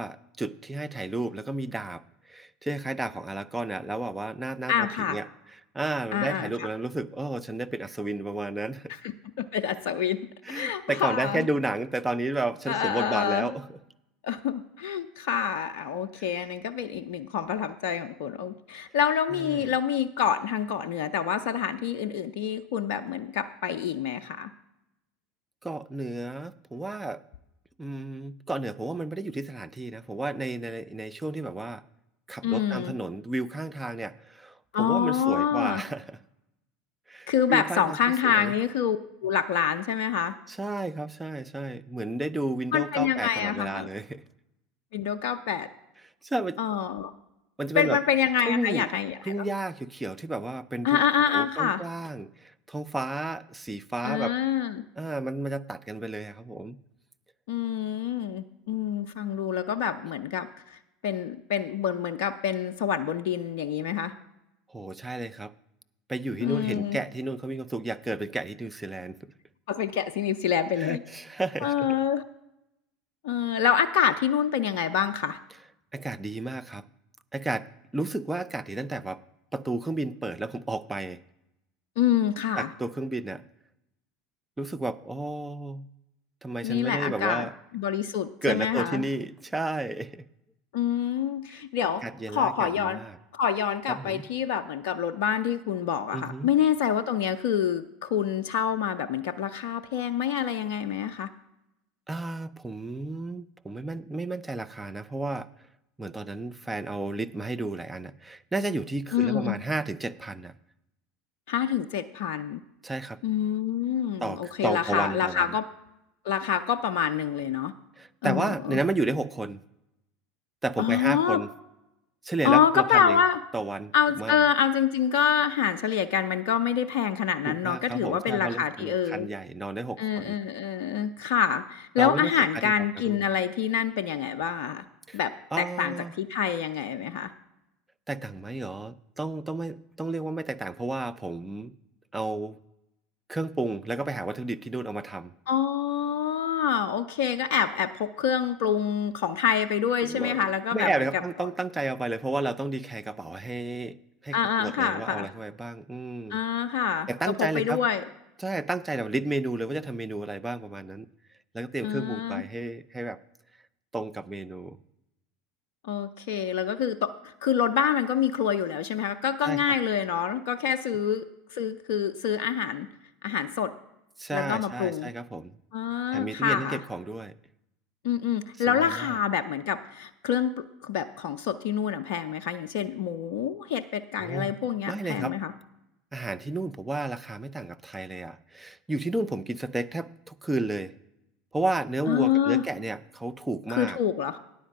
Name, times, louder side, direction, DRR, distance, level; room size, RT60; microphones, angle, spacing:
voice 1, 0.0-5.3 5.7-8.9 10.4-13.8 16.2-16.3 19.3-19.7 25.6-27.2 27.8-31.8 32.3-36.2 37.1-38.0 38.2-38.5 40.5-44.2 46.2-46.6 47.6-48.0 48.5-48.9 49.3-51.0 51.3-54.3 55.0-56.8 64.7-65.5 66.1-69.3 70.8-71.9 75.9-76.8 77.3-77.7 77.9-79.2 79.5-81.2 82.5-83.4 84.6-85.9 86.4-87.5 88.4-90.2 91.5-91.6 92.0-93.2 93.9-94.2 96.1-96.5 102.1-105.5 106.0-110.6 112.8-113.2 114.2-115.5 118.0-119.6 120.6-121.5 122.2-123.2 123.5-124.4 127.4-130.4 132.0-132.7 133.0-133.3 135.1-135.2 135.5-136.1 138.1-141.7 142.1-142.6 143.3-145.3 150.0-154.0 154.2-156.4 157.1-157.8 158.4-161.1 161.5-163.2 163.9-164.8 169.4-169.7 174.2-175.5 176.1-177.4 178.7-179.2 184.2-184.5 184.9-185.3 186.1-190.9 191.5-194.0, right 2 dB, 10° right, 11 dB, 0.6 m, -32 dB
voice 2, 4.7-5.2 6.1-6.7 9.4-10.2 10.5-11.5 12.7-13.5 14.2-24.5 32.4-32.9 34.7-35.8 37.3-39.0 39.2-40.3 42.7-43.9 44.9-45.7 46.6-47.1 47.8-49.5 50.8-51.8 54.0-54.8 57.5-64.1 66.4-67.0 69.7-71.0 71.6-72.2 73.2-75.4 82.0-82.7 86.6-87.5 87.7-89.0 90.7-92.0 92.3-93.0 93.3-101.3 109.1-109.5 111.5-112.6 113.2-115.7 116.2-117.7 118.2-118.8 120.8-121.4 122.4-123.4 123.9-129.3 130.0-134.8 135.1-137.3 145.5-150.9 154.3-155.3 156.3-158.0 161.8-162.4 165.8-172.9 173.2-173.7 174.3-175.1 175.7-176.8 178.0-185.5 192.1-192.6 193.7-194.4, left 9 dB, 65° left, 9 dB, 0.5 m, -26 dB
9.9 x 5.1 x 7.5 m, 0.88 s
hypercardioid pair, 75°, 0 cm